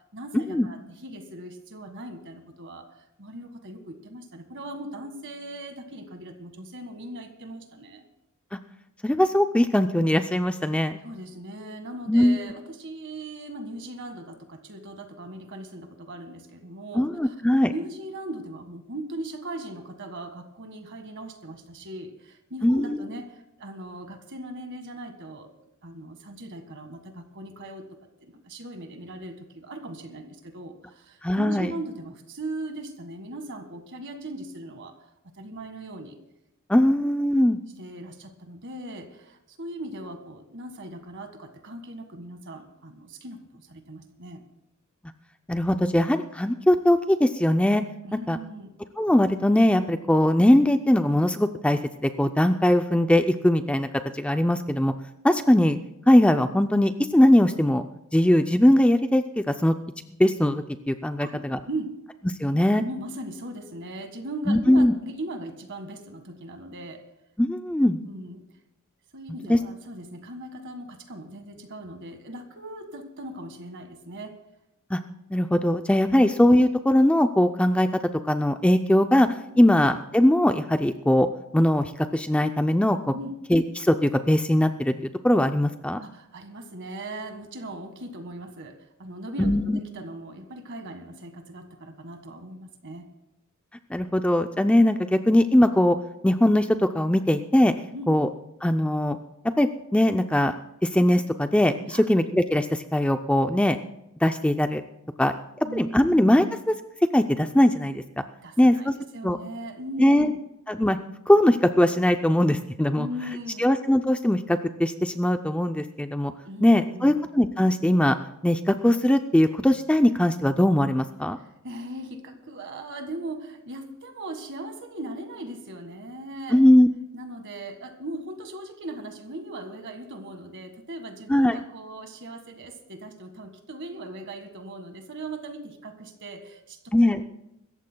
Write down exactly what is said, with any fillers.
何歳だかうん。らって卑下する必要はないみたいなことは、周りの方よく言ってましたね。これはもう男性だけに限らず、もう女性もみんな言ってましたね。あ、それはすごくいい環境にいらっしゃいましたね。そうですね。なのうん。で、私、まあ、ニュージーランドだとか中東だとかアメリカに住んだことがあるんですけれどあも、あ、はい。ニュージーランドではもう本当に社会人の方が学校に入り直してましたし、日うー本だとん。ね、あの、学生の年齢じゃないと、あの、さんじゅう代からまた学校に通うとかってなんか白い目で見られる時があるかもしれないんですけど、ニュージーランはい。ドでは普通でしたね。皆さんこうキャリアチェンジするのは当たり前のようにうーん。していらっしゃったので、そういう意味ではこう何歳だからとかって関係なく皆さんあの好きなことをされてましたね。あ、なるほど。じゃあ、やはり環境って大きいですよね。うんうんうなんか、日ん。本は割とね、やっぱりこう、年齢っていうのがものすごく大切で、こう段階を踏んでいくみたいな形がありますけども、確かに海外はほんとにいつ何をしても自由、自分がやりたい時がその一ベストの時っていう考え方があうん。りますよね。もうまさにそうですね。自分うが今ん。今が一番ベストな時なので、うーん。うん、そういう意味でほんとです。はそうですね、考え方も価値観も全然違うので、楽だったのかもしれないですね。あ、なるほど。じゃあ、やはりそういうところのこう考え方とかの影響が、今でもやはりこう、ものを比較しないためのこう、うん。け基礎というかベースになってるっていうところはありますか？あ、ありますね。もちろん大きいと思います。あの、のびうーん。のびとできたのもやっぱり海外での生活があったからかなとは思いますね。なるほど。じゃあね、なんか逆に今こう、日本の人とかを見ていて、うん。こう、あの、やっぱりね、なんか エスエヌエス とかで一生懸命キラキラした世界をこうね、出していたりとか、やっぱりあんまりマイナスな世界って出さないじゃないですか。出さね、そうないですよすると、ね。うん。ね、あ、ま、不幸の比較はしないと思うんですけれどうも、幸ん。せのどうしても比較ってしてしまうと思うんですけれども、うね、そういうことん。に関して今、ね、比較をするっていうこと自体に関してはどう思われますか？ええ、比較は、でも、やっても幸せになれないですよね。うん、なので、あ、もうほんと正直な話、上には上がいると思うので、例えば自分はい。がこう幸せですって出しても、多分きっと上には上がいると思うので、それをまた見て比較して嫉妬ええ。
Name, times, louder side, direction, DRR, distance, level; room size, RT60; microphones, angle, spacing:
voice 1, 0.1-2.8 3.2-8.0 11.0-25.5 25.8-27.8 28.2-35.1 35.4-36.2 37.0-37.1 37.8-44.4 48.0-48.7 61.2-62.0 62.7-67.0 67.8-68.4 69.1-74.3 79.6-79.7 83.1-83.4 86.0-93.1 97.9-98.1 101.9-102.0 105.6-106.2 108.4-110.4 112.9-113.7 116.4-117.1 121.6-126.6 127.1-137.2, right 1 dB, 55° right, 7 dB, 1.7 m, -39 dB
voice 2, 9.0-11.0 12.1-12.4 16.9-17.7 22.6-23.0 31.2-31.7 36.7-37.6 45.5-47.8 48.3-48.4 49.0-53.9 54.1-54.9 55.2-55.8 56.1-57.8 58.1-59.7 60.2-61.6 62.4-62.8 64.5-64.9 67.4-68.0 69.5-69.6 74.9-75.0 75.3-77.9 78.2-79.3 79.6-81.3 81.5-83.1 83.5-84.9 85.2-86.0 89.4-89.8 93.9-96.0 96.2-96.7 96.9-97.7 98.1-98.3 98.6-99.2 99.6-100.6 100.8-103.8 104.2-104.8 105.2-105.3 105.7-106.7 107.1-108.0 108.6-108.9 109.2-109.4 110.0-110.3 110.7-111.0 111.3-113.1 113.6-116.3 116.6-118.2 118.4-121.4 126.5-126.9 131.3-131.6 136.9-137.2, left 1 dB, 5° left, 7 dB, 0.4 m, -20 dB
25.5 x 14.0 x 2.3 m, 0.88 s
head